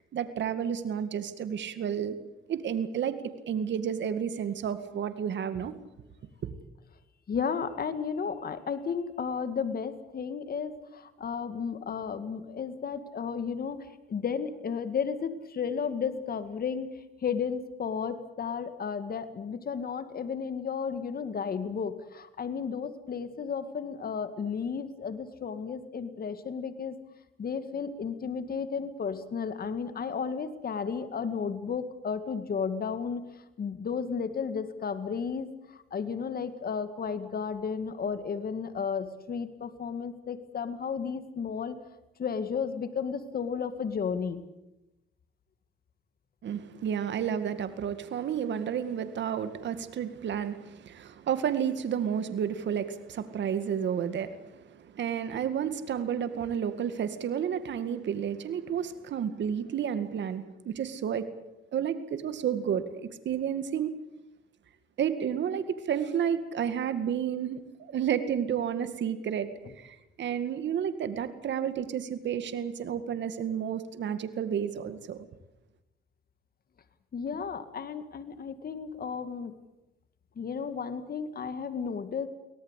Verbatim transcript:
That travel is not just a visual, it en- like it engages every sense of what you have, no? Yeah, and you know, I, I think uh, the best thing is um, um, is that uh, you know then uh, there is a thrill of discovering hidden spots that uh, that which are not even in your you know guidebook. I mean, those places often uh, leaves uh, the strongest impression because they feel intimate and personal. I mean, I always carry a notebook uh, to jot down those little discoveries, uh, you know like a quiet garden or even a street performance. Like somehow these small treasures become the soul of a journey. Yeah, I love that approach. For me, wandering without a strict plan often leads to the most beautiful ex- surprises over there. And I once stumbled upon a local festival in a tiny village, and it was completely unplanned, which is so ex- oh, like it was so good. Experiencing it, you know, like it felt like I had been let into on a secret. And you know, like that, that travel teaches you patience and openness in most magical ways also. Yeah, and and I think um you know one thing I have noticed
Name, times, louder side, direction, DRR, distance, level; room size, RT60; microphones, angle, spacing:
voice 1, 0.1-2.2 2.5-5.7 6.4-6.5 46.4-61.3 61.7-63.9 65.0-67.6 67.9-69.5 69.8-75.3, right 8 dB, 65° right, 11 dB, 2.1 m, -31 dB
voice 2, 7.3-16.9 17.2-27.0 27.4-33.2 33.6-41.8 42.2-44.4 69.6-69.7 77.1-79.5 80.4-82.3, left 6 dB, 50° left, 11 dB, 2.2 m, -33 dB
23.5 x 18.5 x 8.3 m, 0.93 s
cardioid pair, 90°, 20 cm